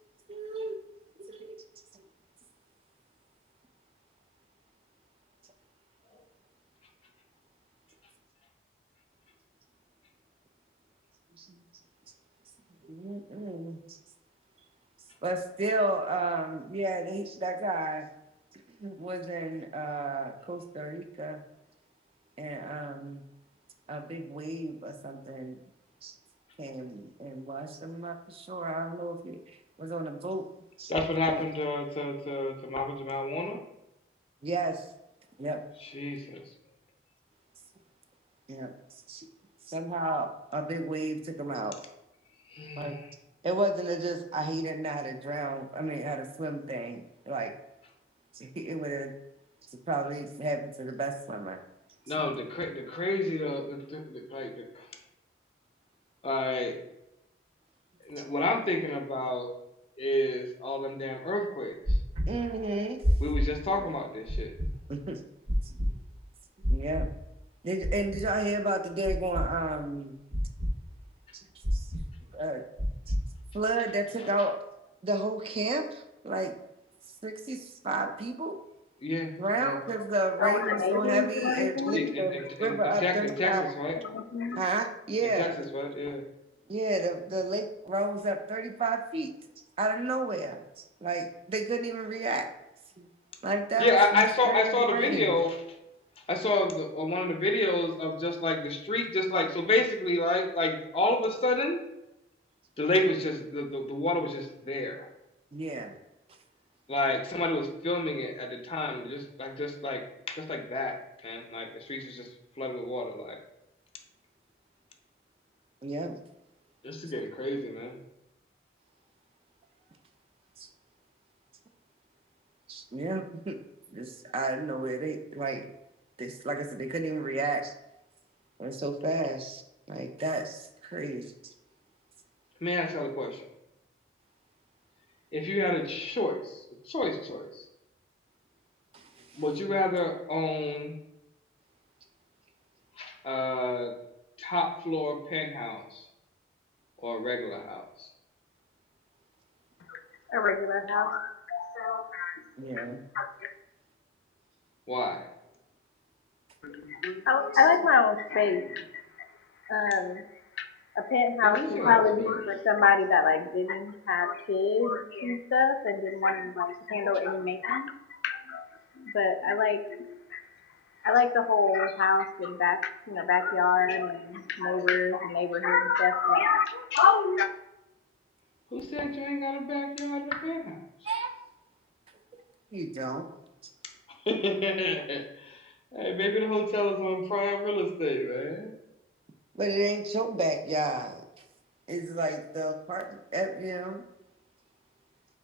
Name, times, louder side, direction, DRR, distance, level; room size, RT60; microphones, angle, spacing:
voice 1, 0.3-0.8 1.3-1.6 1.9-2.0 11.4-11.6 12.8-14.0 15.2-18.1 18.5-21.4 22.4-23.2 23.9-25.6 26.0-26.1 26.6-29.4 29.8-30.4 30.8-30.9 31.3-31.4 34.4-34.9 35.4-35.6 38.5-38.7 39.1-39.2 39.7-41.8 42.8-43.0 43.4-47.5 48.3-49.1 49.7-51.6 52.2-52.3 58.2-58.3 62.2-63.0 63.8-63.9 64.9-65.2 65.6-65.9 66.7-67.1 67.6-70.1 71.3-71.4 71.7-71.9 72.3-72.6 73.1-73.2 73.5-74.6 75.0-76.5 77.2-78.6 79.4-83.7 84.6-85.5 86.7-89.3 89.8-92.5 93.0-93.1 93.4-95.3 105.5-106.0 115.8-116.2 120.6-120.7 122.7-123.6 123.9-125.7 126.2-127.7 128.6-129.6 129.9-131.5 138.9-139.4 152.6-153.0 157.5-157.6 181.1-181.4 182.7-183.3 183.6-183.7 189.5-191.2 191.9-194.0, right 2 dB, 35° right, 6 dB, 0.4 m, -32 dB
voice 2, 30.9-33.6 35.8-36.4 42.5-43.1 52.1-54.9 56.2-56.8 58.0-59.5 60.0-62.0 63.2-64.5 74.2-74.3 79.0-79.8 81.9-84.0 85.2-86.3 93.8-95.6 96.3-101.8 102.8-105.1 106.9-113.4 116.8-118.0 132.6-133.4 135.3-137.7 139.3-141.0 143.0-143.9 144.4-146.1 147.0-148.1 154.9-155.3 161.4-162.4 178.7-180.9 184.1-188.7, left 2 dB, 30° left, 4 dB, 0.5 m, -30 dB
sound 1, 61.9-62.3 63.0-63.4 64.3-64.7 65.5-65.9 66.6-67.0 67.8-68.2 69.0-69.4 70.3-70.7 71.6-72.0 72.8-73.2, equal, 55° right, 0.8 m, -26 dB
voice 3, 80.4-82.1 84.0-84.6 149.9-150.0 150.3-152.4 152.8-152.9 153.2-153.5 156.6-158.9 159.7-160.2 160.6-160.7 161.0-168.7 169.0-170.4 171.0-177.5, left 6 dB, 85° left, 9 dB, 0.3 m, -26 dB
3.4 x 2.9 x 4.4 m, 0.90 s
head